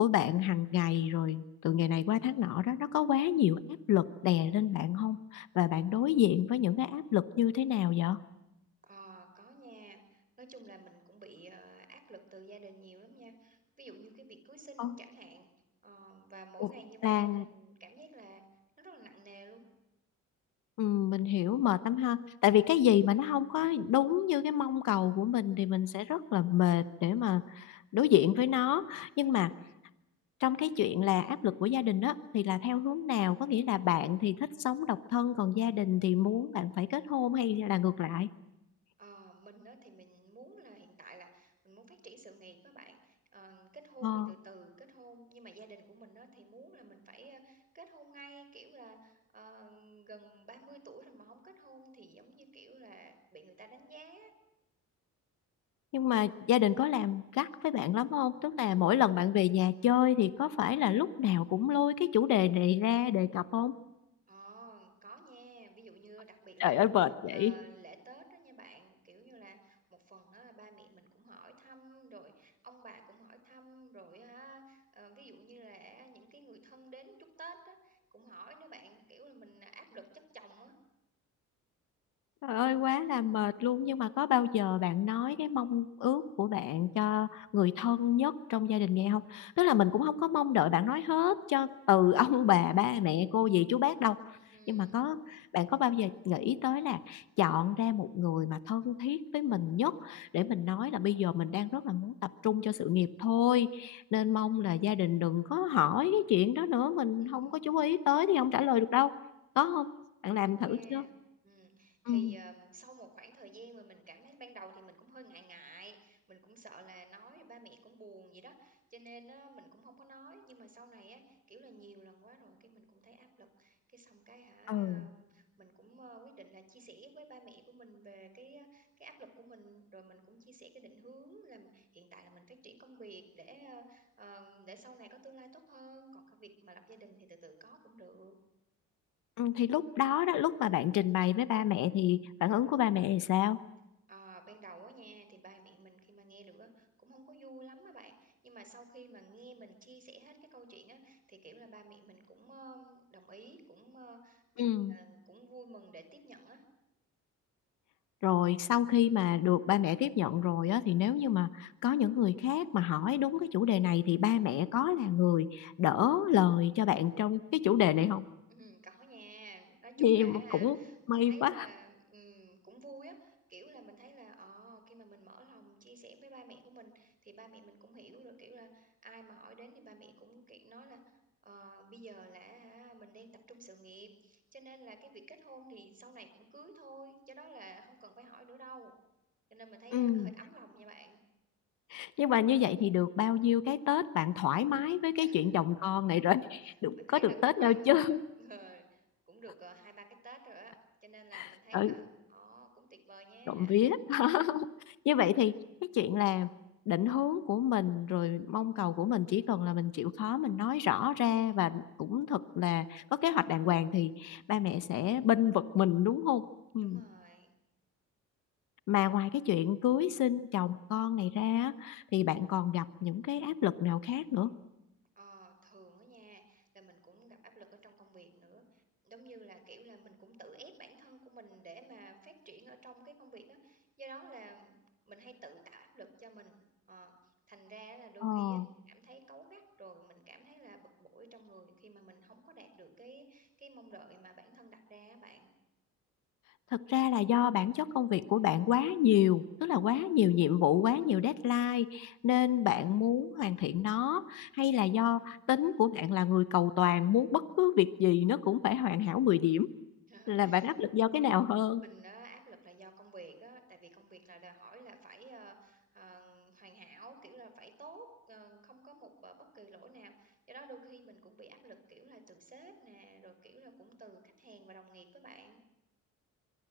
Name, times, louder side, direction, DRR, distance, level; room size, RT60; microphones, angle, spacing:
voice 1, 0.0-8.2 14.8-14.9 16.6-16.7 17.0-17.4 20.8-29.5 30.4-38.3 44.0-44.3 55.9-63.7 66.6-67.6 82.4-94.3 94.7-109.1 109.6-109.9 110.2-111.1 112.1-112.3 124.7-125.1 139.4-143.6 154.6-155.0 158.2-168.2 170.0-170.8 171.1-171.7 189.9-190.3 191.9-198.2 201.3-201.5 201.7-201.9 203.5-206.5 206.9-216.4 216.7-217.0 218.9-224.5 238.2-238.7 246.7-259.7 260.3-261.8, left 13 dB, 85° left, 14 dB, 1.1 m, -29 dB
voice 2, 8.8-15.5 15.8-18.4 18.8-19.6 39.0-54.3 64.3-66.9 67.3-80.1 80.3-80.7 94.5-95.1 107.2-107.7 110.3-111.2 111.4-138.3 144.1-154.4 154.9-156.6 168.5-189.0 189.5-191.2 195.2-195.7 197.0-203.8 216.8-217.5 225.2-234.7 235.1-236.6 236.9-238.6 238.9-245.5 260.1-260.7 261.8-275.6, right 3 dB, 25° right, 9 dB, 5.9 m, -54 dB
25.0 x 24.0 x 7.8 m, 0.90 s
cardioid pair, 90°, 30 cm